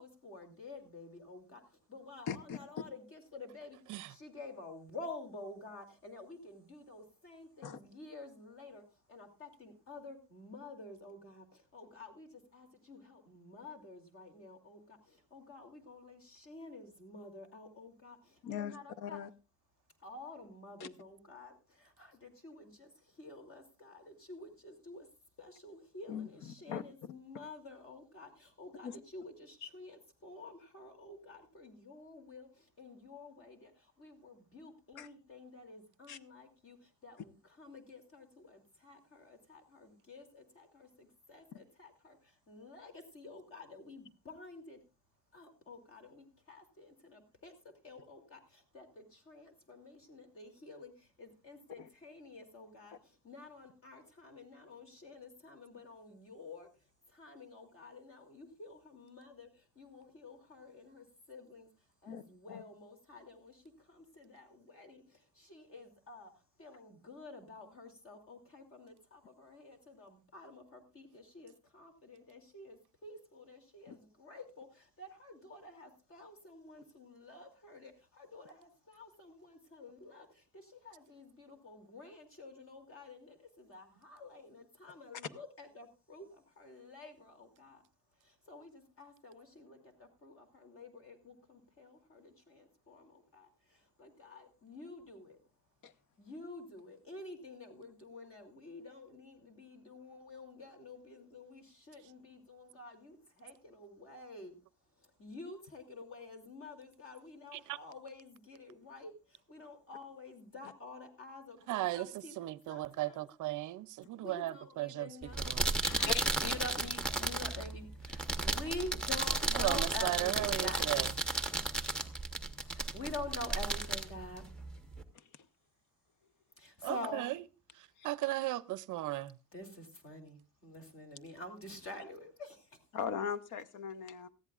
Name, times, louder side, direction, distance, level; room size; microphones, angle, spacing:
voice 1, 0.0-1.6 1.9-3.8 4.1-8.8 9.1-19.2 20.0-22.9 23.2-25.1 25.4-36.8 37.0-42.2 42.5-44.8 45.3-47.5 47.8-56.7 57.1-61.7 62.0-63.6 63.9-66.3 66.6-87.8 88.2-95.4 96.2-104.5 105.2-112.3 112.7-113.3 114.2-115.5 115.9-116.1 116.4-121.2 122.6-124.5 126.6-127.3 129.5-132.7, left 2 dB, 35° left, 2.8 m, -49 dB
voice 2, 2.3-2.6 7.6-7.8 18.4-19.3 20.8-20.9 26.1-26.8 28.8-29.0 29.6-29.7 34.9-35.1 36.1-36.2 51.8-51.9 52.9-53.0 62.1-62.6 73.9-74.0 95.8-95.9 110.6-110.7 115.8-116.3 125.1-125.2 128.0-128.1 132.9-134.3, left 7 dB, 55° left, 0.9 m, -40 dB
voice 3, 111.7-112.1 112.4-115.7 119.5-121.1 126.8-127.4 128.0-129.3, right 17 dB, 60° right, 0.6 m, -36 dB
sound 1, 115.2-125.0, right 2 dB, ahead, 0.9 m, -34 dB
19.0 x 14.0 x 2.4 m
cardioid pair, 160°, 36 cm